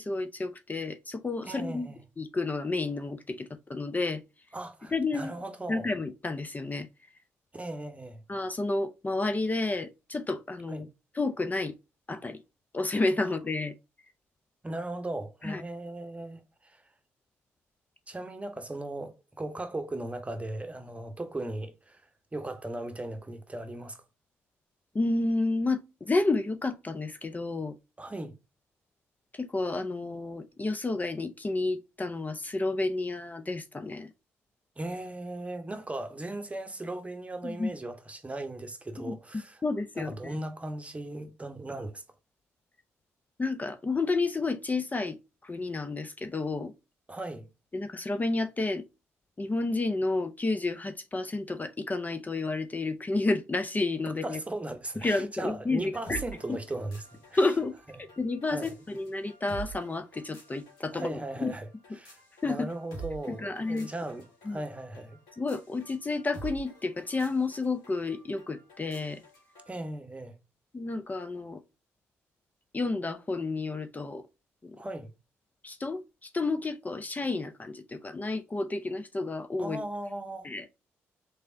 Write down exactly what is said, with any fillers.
すごい強くて、そこそれにええ。行くのがメインの目的だったので、あ、イタリアになるほ何回ど。も行ったんですよね。ええええええ。ああ、その周りで、ちょっとあの、はい。遠くないあたりを攻めたので、なるほど。へはい。え。ちなみになんかそのごカ国の中で、あの、特に良かったなみたいな国ってありますか？うーん、ま、全部良かったんですけど、はい。結構あの、予想外に気に入ったのはスロベニアでしたね。ええ、なんか全然スロベニアうんうん。のイメージ私ないんですけうん、ど、うん、そうですなんかどんよね。な感じだなんですか？なんか、もうほんとにすごい小さい国なんですけど、はい。で、なんかスロベニアって、日本人のきゅうじゅうはちパーセントが行かないと言われている国らしいので、あ、そうなんですね。もちろんじゃあ、イメージが高い。にパーセントの人なんですね。はい。で、はい。にパーセントになりたさもあってちょっと行ったとはいころ。はいはいはい。なるほなんど。え、かあれですじゃあはいうん、はいはい。すごい落ち着いた国っていうか、治安もすごく良くって、ええええ。なんかあの、読んだ本によると、うん、はい。人人も結構シャイな感じというか、内向的な人があ多いっあ。て。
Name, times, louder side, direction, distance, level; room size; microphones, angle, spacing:
voice 1, 0.0-4.2 4.9-5.3 5.7-6.9 8.3-10.9 11.1-11.7 12.1-12.4 12.7-13.7 15.4-15.6 24.9-27.7 29.3-34.1 37.4-37.7 39.0-39.1 39.6-40.4 43.4-45.2 45.4-46.7 47.7-48.8 49.4-54.4 55.0-56.2 57.3-57.8 58.2-61.5 62.4-62.7 63.3-63.9 64.5-64.6 65.4-69.2 70.7-71.6 72.7-74.2 74.6-74.8 75.6-76.0 76.3-79.8 80.4-80.6, left 3 dB, 25° left, 0.6 m, -31 dB
voice 2, 1.4-2.0 4.5-5.9 7.5-8.2 10.7-10.9 13.2-13.3 14.6-16.8 18.1-24.0 28.0-28.3 34.8-39.6 39.9-42.0 47.1-47.5 54.2-57.5 57.9-58.0 58.5-58.8 60.9-65.2 69.7-70.4 74.8-75.1 79.6-80.5, right 2 dB, 20° right, 1.0 m, -38 dB
cgi tropical paradise loop, 56.1-69.8, right 4 dB, 80° left, 1.8 m, -48 dB
3.4 x 3.3 x 2.6 m
hypercardioid pair, 45°, 6 cm